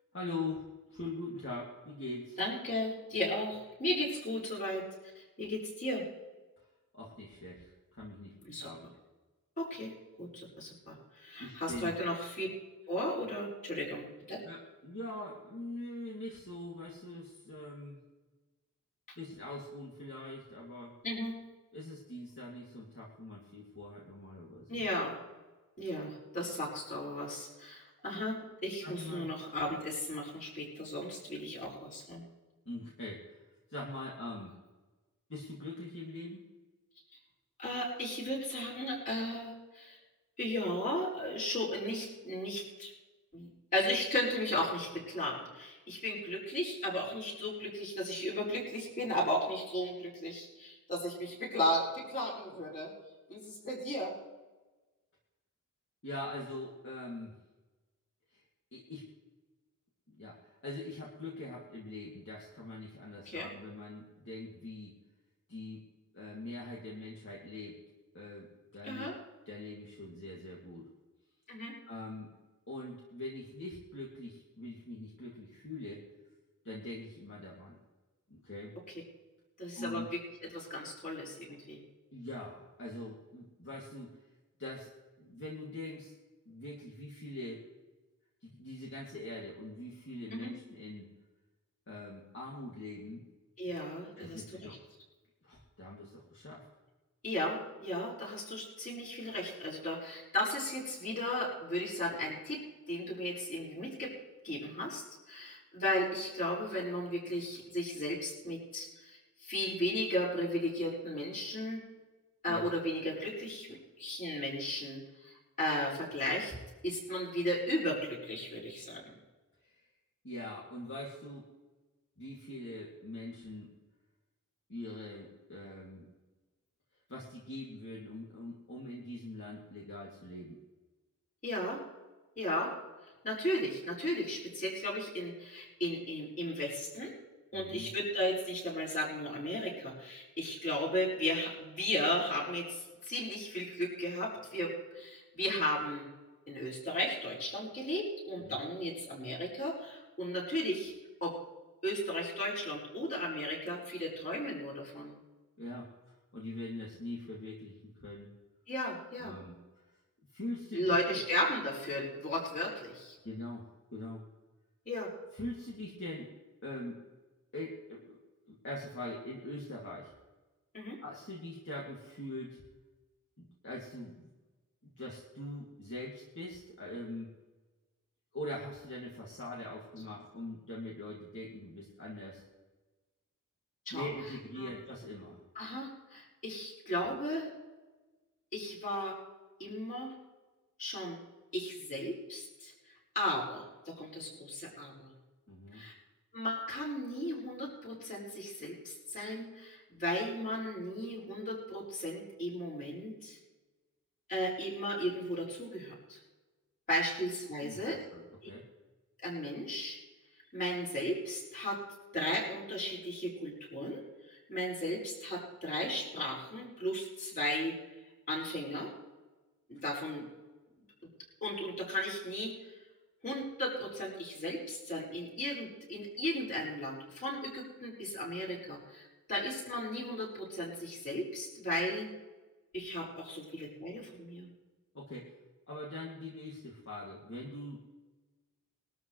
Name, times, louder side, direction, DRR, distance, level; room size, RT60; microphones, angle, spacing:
voice 1, 0.1-2.4 6.9-8.9 11.4-11.9 14.4-18.0 19.2-21.0 21.7-24.9 28.8-29.3 32.7-33.4 33.7-34.5 35.3-36.4 56.0-57.3 58.3-58.4 58.7-59.1 60.1-64.9 65.5-65.8 66.1-67.8 68.1-68.5 68.7-69.2 69.5-70.9 71.9-72.3 72.7-76.0 76.6-77.8 78.3-78.8 79.7-80.1 82.1-84.1 84.6-84.9 85.2-86.1 86.5-87.6 88.4-91.1 91.9-93.2 94.2-94.8 95.4-96.7 112.5-112.6 119.6-119.8 120.2-121.5 122.2-123.7 124.7-126.1 127.1-130.6 137.5-137.9 148.4-148.6 155.6-158.3 159.2-159.6 160.3-161.2 163.2-163.6 163.9-164.2 165.3-166.3 166.6-167.0 167.5-168.2 168.5-170.1 171.0-172.6 173.4-174.3 174.8-177.3 178.3-182.4 183.9-185.4 195.5-195.8 207.6-208.6 234.9-235.3 235.7-237.9, left 2 dB, 55° left, -4 dB, 2.5 m, -43 dB
voice 2, 2.4-4.8 5.2-6.1 8.4-8.7 9.6-12.5 12.9-14.4 21.0-21.4 24.7-25.2 25.8-32.2 37.6-40.0 40.4-42.9 43.3-52.9 53.3-54.1 63.3-63.5 68.8-69.1 71.5-71.7 79.6-81.8 90.3-90.5 93.6-94.4 97.2-102.6 102.9-104.1 104.4-111.8 112.4-116.6 116.8-119.1 131.4-131.8 132.4-132.7 133.2-137.2 137.5-146.1 146.5-150.9 151.2-151.4 151.8-155.2 158.7-159.3 160.7-163.2 164.9-165.1 170.7-171.0 183.9-184.1 184.6-184.7 185.6-187.5 188.5-189.2 189.6-190.1 190.8-191.2 191.5-192.7 193.2-195.1 195.7-195.9 196.3-203.4 204.3-206.2 206.9-208.0 209.2-210.0 210.5-211.8 212.1-214.0 214.3-217.7 218.3-218.9 219.7-220.2 221.4-222.5 223.2-232.1 232.7-234.5, left 1 dB, 40° left, -4 dB, 5.2 m, -35 dB
22.5 x 13.0 x 3.2 m, 1.2 s
head